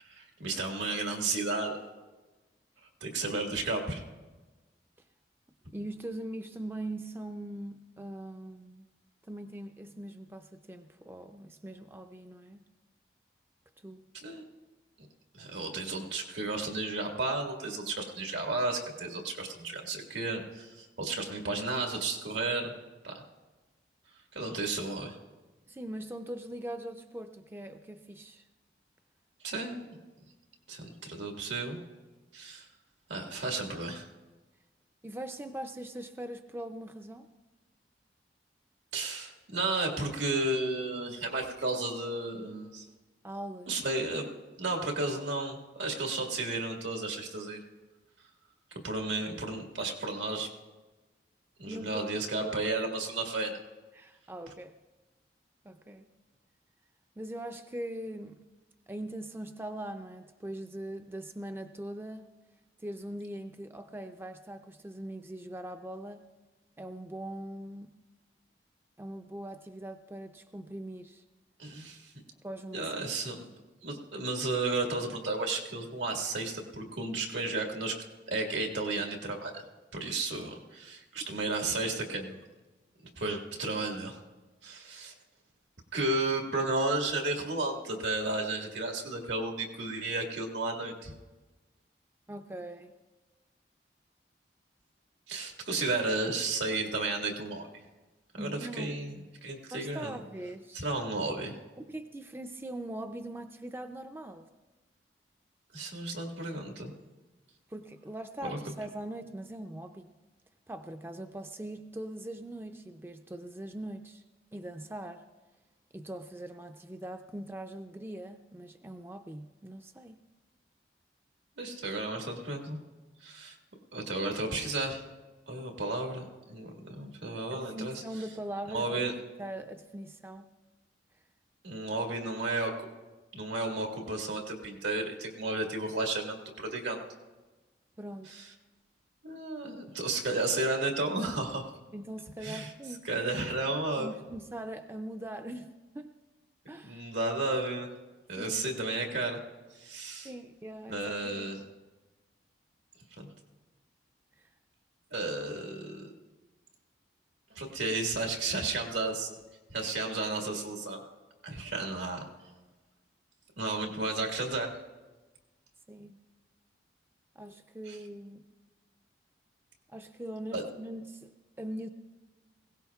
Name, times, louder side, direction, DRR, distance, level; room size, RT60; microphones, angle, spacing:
voice 1, 0.0-1.8 3.0-4.0 14.1-14.5 15.3-22.7 23.0-23.2 24.3-25.2 29.4-29.9 30.7-31.8 32.3-32.7 33.1-34.1 38.9-42.9 43.7-44.3 44.6-47.6 48.8-50.5 51.6-53.6 71.6-72.1 72.7-73.5 73.8-78.0 78.3-79.6 79.9-82.4 83.2-84.2 84.6-85.1 85.9-91.1 95.3-97.7 98.4-100.2 100.7-101.6 105.7-106.9 108.4-108.6 121.6-122.8 123.2-123.6 123.9-125.0 125.5-128.0 128.7-129.1 131.6-132.9 133.3-137.0 138.3-138.4 139.2-141.7 142.4-142.7 143.0-144.1 146.8-147.9 148.3-149.4 149.7-150.3 150.9-151.6 153.2-153.3 155.1-156.1 157.5-159.3 159.7-161.0 161.4-162.3 163.6-164.7 167.9-168.0 170.5-170.6, right 2 dB, 90° right, 1 dB, 1.8 m, -33 dB
voice 2, 5.7-8.9 9.3-12.7 13.8-14.0 25.7-28.4 35.0-37.3 43.2-43.7 51.7-51.9 52.4-52.6 53.9-54.8 55.6-56.1 57.2-58.5 58.9-62.3 62.8-66.3 66.8-68.0 69.0-71.2 72.4-72.9 92.3-92.9 98.4-99.0 99.7-100.8 101.8-104.5 107.7-110.1 110.7-114.2 114.5-115.2 115.9-120.2 127.5-129.1 129.4-130.5 138.0-138.4 141.9-143.0 144.0-146.1 146.7-147.0 148.4-148.7 150.2-151.5 165.9-166.2 167.4-168.5 169.9-171.9, right 1 dB, 15° right, 7 dB, 0.4 m, -41 dB
21.0 x 17.0 x 2.4 m, 1.2 s
head